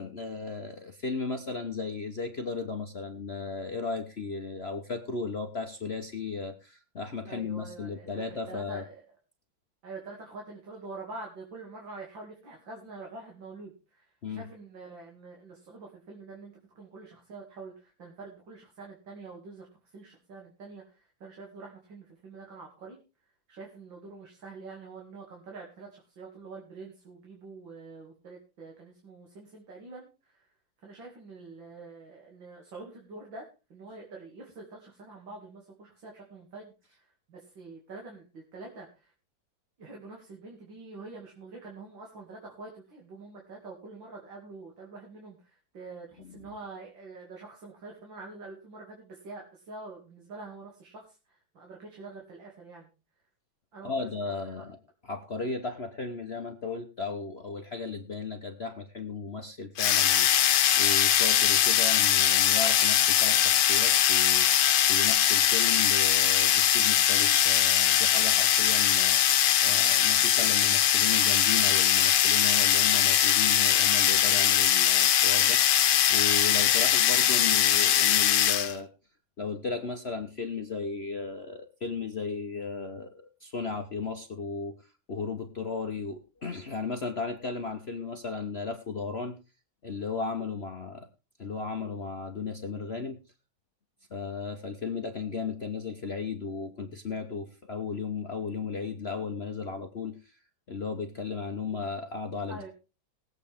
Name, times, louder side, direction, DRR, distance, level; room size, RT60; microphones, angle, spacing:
voice 1, 0.0-8.8 14.2-14.5 46.2-46.5 53.8-54.8 55.0-78.9 79.4-89.4 89.8-91.1 91.4-93.2 94.1-100.4 100.7-102.7, left 4 dB, 45° left, 5 dB, 0.9 m, -35 dB
voice 2, 7.2-9.0 9.8-14.0 14.3-19.7 19.9-23.0 23.5-30.4 30.8-39.1 39.8-52.9 53.7-54.1 54.6-54.7 102.5-102.7, right 3 dB, 65° right, -1 dB, 3.1 m, -46 dB
sound 1, 59.8-78.7, left 10 dB, 75° left, 1.6 m, -22 dB
19.5 x 8.1 x 3.5 m, 0.31 s
omnidirectional pair, 2.2 m